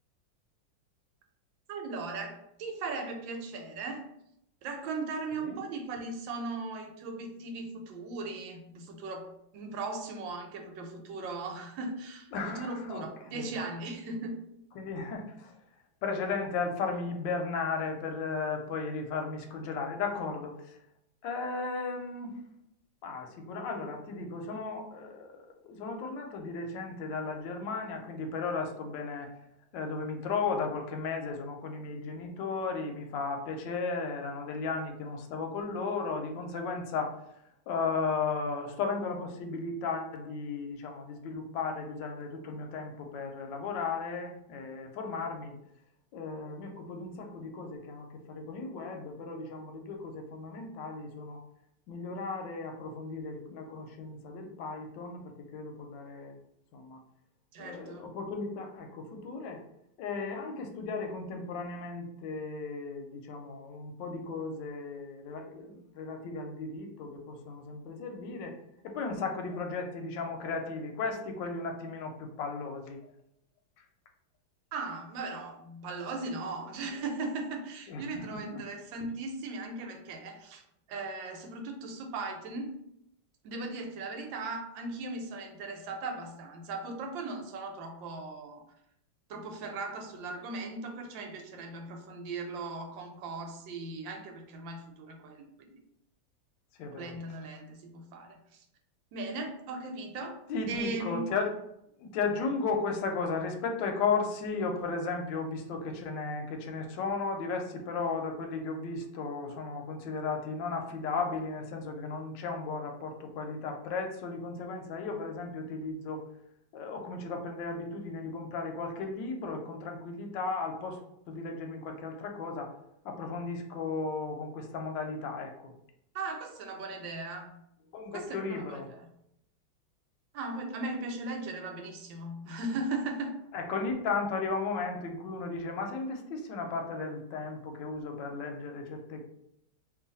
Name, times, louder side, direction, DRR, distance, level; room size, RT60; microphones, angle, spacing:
voice 1, 1.7-4.1 4.6-14.4 57.5-58.2 74.7-80.6 80.9-82.8 83.4-88.6 89.3-95.8 96.9-98.6 99.1-100.4 100.7-101.3 126.1-127.6 128.1-129.1 130.3-133.4, right 3 dB, 75° right, 3 dB, 1.3 m, -38 dB
voice 2, 12.3-13.1 13.3-13.5 14.8-15.5 16.0-20.8 21.2-22.4 23.0-29.3 29.7-37.1 37.7-45.6 46.1-51.4 51.9-56.4 56.7-57.0 57.6-59.6 60.0-68.5 68.8-73.0 77.9-78.6 96.8-97.1 100.5-101.5 102.0-116.2 116.7-121.0 121.3-122.7 123.0-125.7 127.9-128.9 133.5-139.2, left 4 dB, 75° left, 3 dB, 1.2 m, -35 dB
3.1 x 2.5 x 3.9 m, 0.78 s
omnidirectional pair, 2.2 m